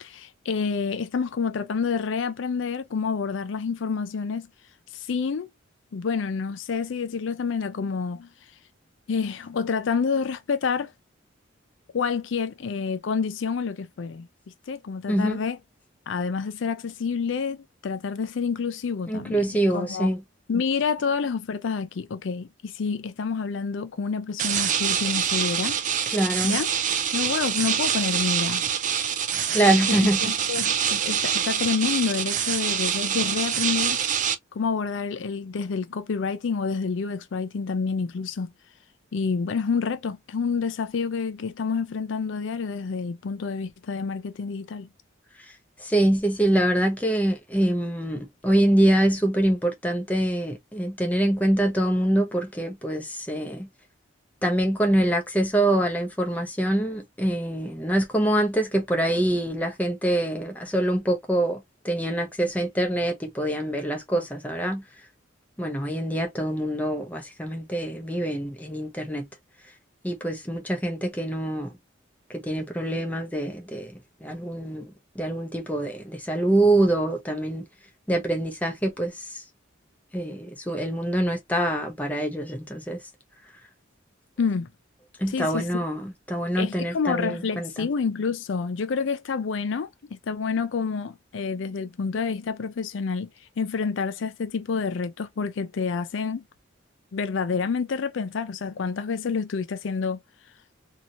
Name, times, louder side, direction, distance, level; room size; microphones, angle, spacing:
voice 1, 0.0-4.5 4.9-5.5 5.9-8.3 9.1-10.9 11.9-14.3 14.7-15.6 16.1-19.4 19.7-20.1 20.5-25.8 26.4-26.7 27.1-28.6 29.9-34.0 34.5-38.5 39.1-44.9 84.4-84.7 85.3-85.7 86.6-93.3 93.6-96.4 97.1-100.2, left 5 dB, 70° left, 0.4 m, -28 dB
voice 2, 15.1-15.4 19.1-20.2 26.1-26.6 29.5-30.3 45.8-53.7 54.4-64.8 65.6-69.3 70.0-71.7 72.3-73.9 74.2-77.6 78.1-79.4 80.1-83.0 85.2-87.9, right 1 dB, 10° left, 0.6 m, -25 dB
sound 1, 24.4-34.4, right 8 dB, 40° right, 0.4 m, -25 dB
2.8 x 2.8 x 2.4 m
head